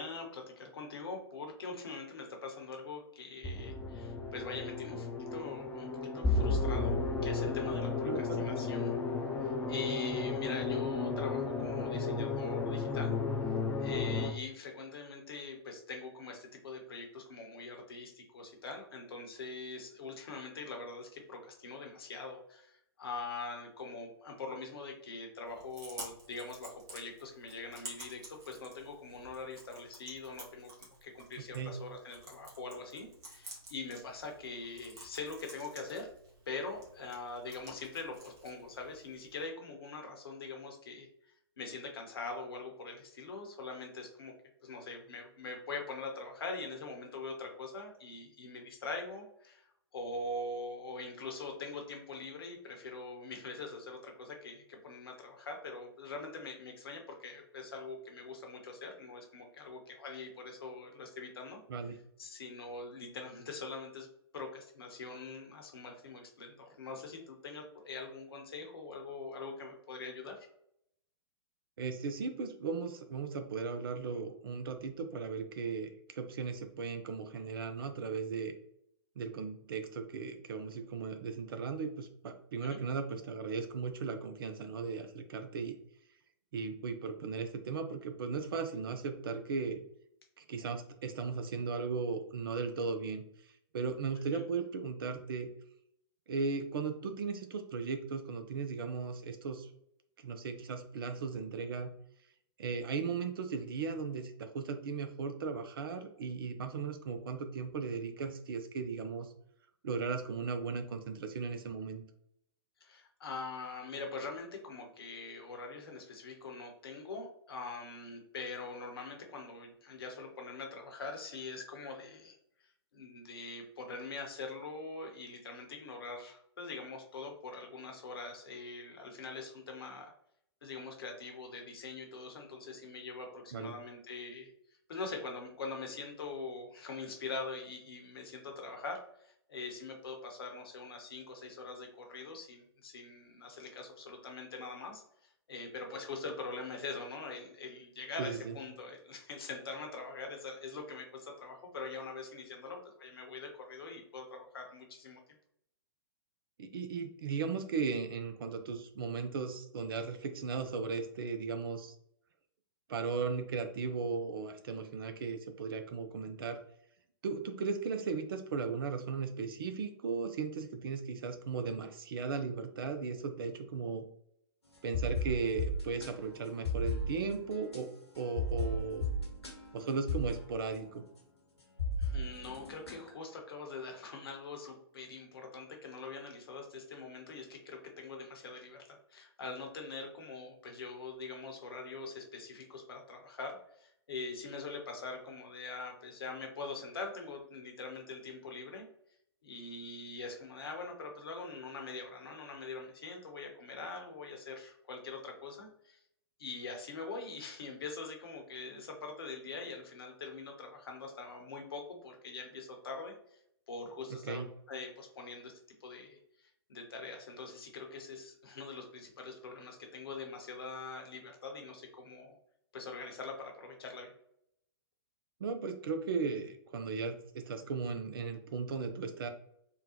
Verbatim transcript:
A platicar contigo porque últimamente me está pasando algo que, pues vaya, me tiene un poquito un poquito frustrado, que es el tema de la procrastinación. Eh, mira, yo trabajo como diseñador digital, eh, y frecuentemente, pues, tengo como este tipo de proyectos como muy artísticos y tal. Entonces, últimamente, la verdad es que procrastino demasiado, ah, como ah, por lo mismo de que trabajo, digamos, bajo proyectos que me llegan a mí directo, pues, no tengo como un horario establecido, no tengo como que cumplir Okey. ciertas horas en el trabajo o algo así. Y me pasa que sé lo que tengo que hacer, pero, ah, digamos, siempre lo pospongo, ¿sabes? Y ni siquiera hay como una razón, digamos, que me sienta cansado o algo por el estilo, solamente es como que, pues, no sé, me me voy a poner a trabajar y en ese momento veo otra cosa y y me distraigo, o o incluso tengo tiempo libre y prefiero mil veces hacer otra cosa que que ponerme a trabajar, pero pues, realmente me me extraña porque es algo que me gusta mucho hacer, no es como que algo que odie y por eso lo esté evitando, Vale. sino literalmente solamente es procrastinación a su máximo esplendor. No sé si tú tengas por ahí algún consejo o algo algo que me podría ayudar. Este, sí, pues vamos vamos a poder hablarlo un ratito para ver qué qué opciones se pueden como generar, ¿no? A través de del contexto que que vamos a ir como desenterrando y, pues, pa primero Ujú. que nada, pues, te agradezco mucho la confianza, ¿no? De acercarte y y y proponer este tema, porque, pues, no es fácil, ¿no? Aceptar que que quizás estamos haciendo algo no del todo bien. Pero me gustaría poder preguntarte, eh, cuando tú tienes estos proyectos, cuando tienes, digamos, estos, que no sé, quizás plazos de entrega, eh, ¿hay momentos del día donde se te ajusta a ti mejor trabajar? Y y más o menos, ¿como cuánto tiempo le dedicas si es que, digamos, lograras como una buena concentración en ese momento? Ah, mira, pues, realmente como que horarios en específico no tengo, am, pero normalmente cuando ya suelo ponerme a trabajar, sí es como de de ponerme a hacerlo y literalmente ignorar, pues, digamos, todo por algunas horas. El al final es un tema, pues, digamos, creativo, de diseño y todo eso, entonces sí me lleva Vale. aproximadamente, pues, no sé, cuando cuando me siento como inspirado y y me siento a trabajar, eh, sí me puedo pasar, no sé, unas cinco o seis horas de corrido sin sin hacerle caso absolutamente nada más. Eh, pero, pues, justo el problema es eso, ¿no? El el llegar a Sí, sí, ese sí. punto, el el sentarme a trabajar es es lo que me cuesta trabajo, pero ya una vez iniciándolo, pues, vaya, me voy de corrido y puedo trabajar muchísimo tiempo. Y y y digamos que en cuanto a tus momentos donde has reflexionado sobre este, digamos, parón creativo o hasta emocional que se podría como comentar, ¿tú tú crees que las evitas por alguna razón en específico? ¿Sientes que tienes quizás como demasiada libertad y eso te ha hecho como pensar que puedes aprovechar mejor el tiempo o o o o solo es como esporádico? No, creo que justo acabas de dar con algo superimportante que no lo había analizado hasta este momento, y es que creo que tengo demasiada libertad. Al no tener como, pues, yo, digamos, horarios específicos para trabajar, eh, sí me suele pasar como de, ah, pues, ya me puedo sentar, tengo literalmente el tiempo libre, y es como de, ah, bueno, pero, pues, lo hago en una media hora, ¿no? En una media hora me siento, voy a comer algo, voy a hacer cualquier otra cosa, y así me voy, y empiezo así como que esa parte del día, y al final termino trabajando hasta muy poco, porque ya empiezo tarde, por justo estar, Okey. eh, posponiendo este tipo de de tareas. Entonces, sí creo que ese es uno de los principales problemas, que tengo demasiada libertad y no sé cómo, pues, organizarla para aprovecharla bien. No, pues, creo que cuando ya estás como en en el punto donde tú estás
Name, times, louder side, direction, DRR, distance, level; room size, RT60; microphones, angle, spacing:
voice 1, 0.0-9.0 9.4-13.1 13.8-36.1 36.5-44.3 44.6-61.6 62.2-64.1 64.3-70.5 82.6-82.8 94.3-94.4 112.8-122.4 122.9-130.1 130.6-134.5 134.9-155.2 182.0-198.9 199.4-206.0 206.4-213.1 213.7-215.5 215.8-222.4 222.7-224.1, left 3 dB, 65° left, 2 dB, 0.9 m, -43 dB
sound 1, 3.4-14.3, left 4 dB, 10° left, 0.4 m, -33 dB
voice 2, 8.0-8.5 31.5-31.8 61.7-62.0 71.8-75.9 76.2-78.5 79.2-85.8 86.5-89.8 90.4-93.2 93.7-95.5 96.3-99.7 100.2-101.9 102.6-109.3 109.8-112.0 133.5-133.7 148.2-148.5 156.6-161.9 162.9-166.6 167.2-174.1 174.8-177.9 178.2-179.1 179.7-181.0 214.1-214.5 225.4-229.3, right 5 dB, 60° right, 8 dB, 0.5 m, -37 dB
Chewing mastication, 25.5-39.5, right 1 dB, 25° right, 1.2 m, -52 dB
sound 2, 174.7-181.2 181.6-183.1, left 1 dB, 90° left, 1.1 m, -36 dB
3.6 x 2.3 x 2.8 m, 0.71 s
figure-of-eight pair, 110°, 14 cm